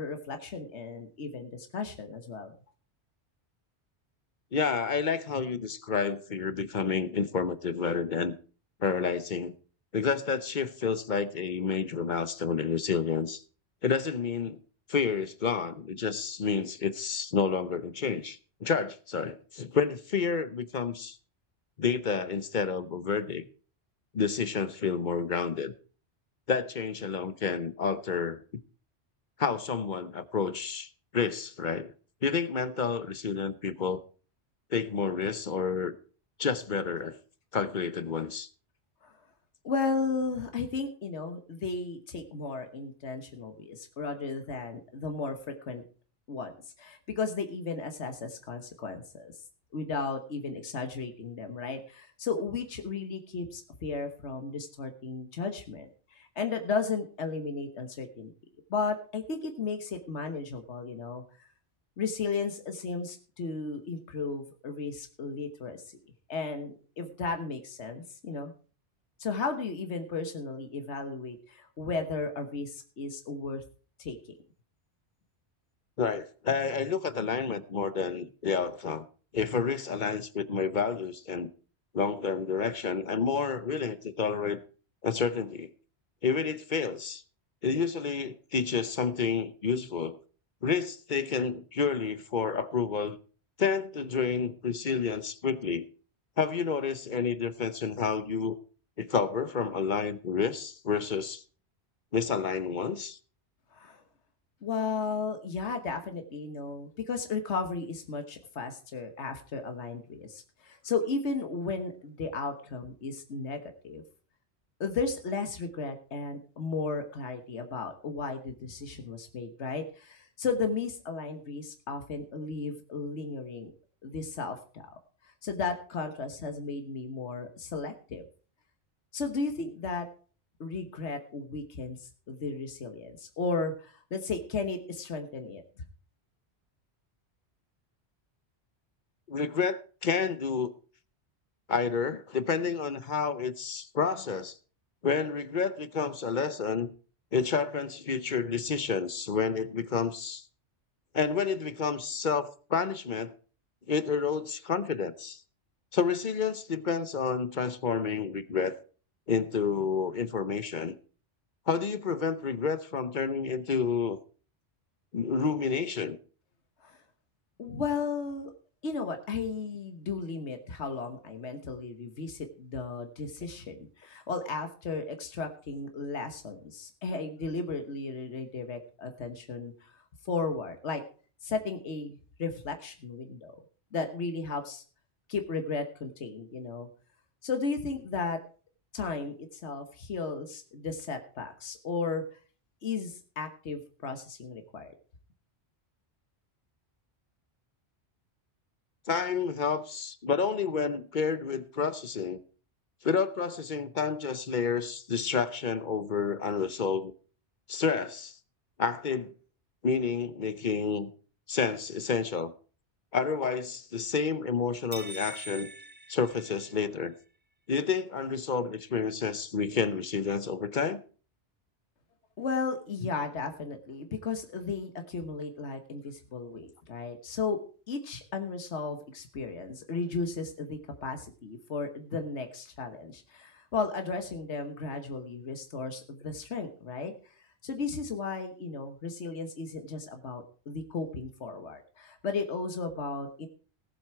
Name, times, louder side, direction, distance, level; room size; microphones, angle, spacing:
voice 1, 0.0-2.5 39.0-39.1 39.6-45.8 46.3-49.4 49.7-58.3 58.7-61.5 62.0-66.0 66.3-68.5 69.2-73.6 74.0-74.2 103.7-104.0 104.6-114.0 114.8-123.7 124.0-124.9 125.2-128.2 129.1-130.1 130.6-135.6 166.8-167.0 167.6-168.5 168.8-181.0 181.4-183.5 183.9-184.8 185.3-186.9 187.4-188.4 188.9-192.4 192.8-194.9 222.4-227.6 227.9-243.5, left 4 dB, 80° left, 1.5 m, -35 dB
voice 2, 4.5-8.3 8.8-9.5 9.9-13.4 13.8-14.6 14.9-21.2 21.8-23.5 24.1-25.7 26.5-28.4 29.4-31.9 32.2-34.0 34.7-36.0 36.4-37.2 37.5-38.5 76.0-79.0 79.3-81.5 81.9-84.6 85.0-85.7 86.2-87.2 87.6-90.2 90.6-93.2 93.6-95.9 96.4-98.6 99.0-101.4 102.1-103.2 139.3-140.7 141.7-144.6 145.0-146.9 147.3-150.4 151.1-153.3 153.9-155.4 155.9-158.8 159.3-160.9 161.7-164.2 165.1-166.2 199.1-202.4 203.0-207.1 207.7-208.3 208.8-209.3 209.8-211.1 211.5-212.5 213.1-215.7 216.1-217.1 217.7-221.0, left 6 dB, 45° left, 0.9 m, -29 dB
sound 1, 214.9-217.1, right 1 dB, 10° right, 0.6 m, -43 dB
18.0 x 7.7 x 4.7 m
omnidirectional pair, 1.1 m